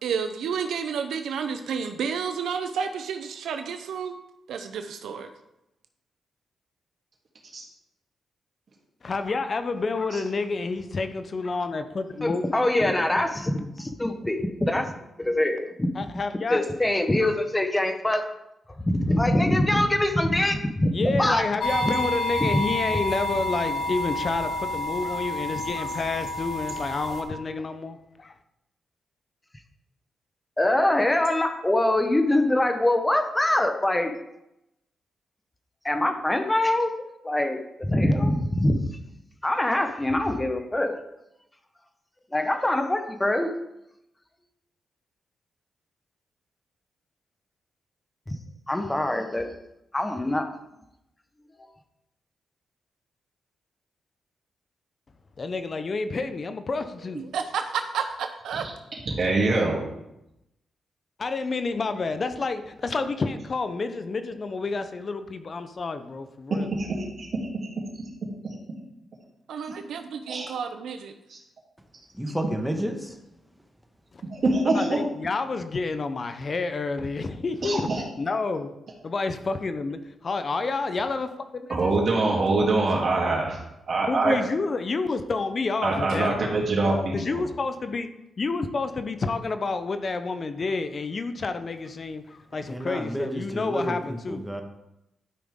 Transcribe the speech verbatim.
If you ain't gave me no dick and I'm just paying bills and all this type of shit just to try to get some, that's a different story. Have y'all ever been with a nigga and he's taking too long and put the move? Oh yeah, now that's stupid. That's stupid as hell. Have y'all just paying bills and shit? You ain't fuck. Like nigga, if you don't give me some dick. Yeah, fuck. Like have y'all been with a nigga and he ain't never like even try to put the move on you and it's getting passed through and it's like I don't want this nigga no more? Uh, hell no. Well, you just be like, well, what's up? Like, am I friend zone? Like, the hell? I'm asking, I don't give a fuck. Like, I'm trying to fuck you, bro. I'm sorry, but I want to know. That nigga like, you ain't paid me, I'm a prostitute. Hey, yo. I didn't mean it, my bad. That's like, that's like we can't call midgets midgets no more. We gotta say little people, I'm sorry, bro, for real. I mean, they definitely can't call the midgets. You fucking midgets? Y'all was getting on my head earlier. No, nobody's fucking the midgets. Are y'all? Y'all ever fucking midgets? Hold on, hold on. I have. I, I, you, you was throwing me off. I, I knocked the midget off. Because you was supposed to be, you was supposed to be talking about what that woman did, and you try to make it seem like some crazy stuff. You know what happened too.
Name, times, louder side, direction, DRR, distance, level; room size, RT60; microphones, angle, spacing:
voice 1, 0.0-4.2 4.5-5.3 57.1-58.6 69.5-71.1 86.2-86.3, right 6 dB, 85° right, 7 dB, 0.7 m, -31 dB
voice 2, 9.0-12.5 12.8-13.0 15.9-16.6 17.2-17.3 20.9-28.3 55.4-57.2 61.2-66.7 74.7-74.8 75.2-77.9 78.2-78.7 79.0-81.3 84.1-86.7 87.1-88.1 88.4-94.4, left 3 dB, 45° left, 9 dB, 0.7 m, -29 dB
voice 3, 12.2-15.9 16.5-18.2 18.8-21.4 21.8-21.9 22.4-22.6 30.6-34.1 35.8-36.9 37.2-38.8 39.4-41.0 42.3-43.5 48.3-48.4 48.7-49.5 49.9-50.5, left 1 dB, 15° left, 6 dB, 1.0 m, -24 dB
sound 1, 21.6-27.2, left 1 dB, 65° left, 1.6 m, -29 dB
voice 4, 59.1-59.8 66.5-67.3 67.5-67.7 67.9-68.0 68.4-68.5 70.3-70.5 71.3-71.4 74.3-75.0 77.6-78.0 81.7-83.6 83.9-84.4 85.8-87.4, right 2 dB, 55° right, -2 dB, 2.9 m, -24 dB
voice 5, 72.2-73.1 92.7-94.6, equal, 5° right, 3 dB, 1.4 m, -30 dB
12.0 x 5.7 x 3.7 m, 0.86 s
cardioid pair, 75°, 0 cm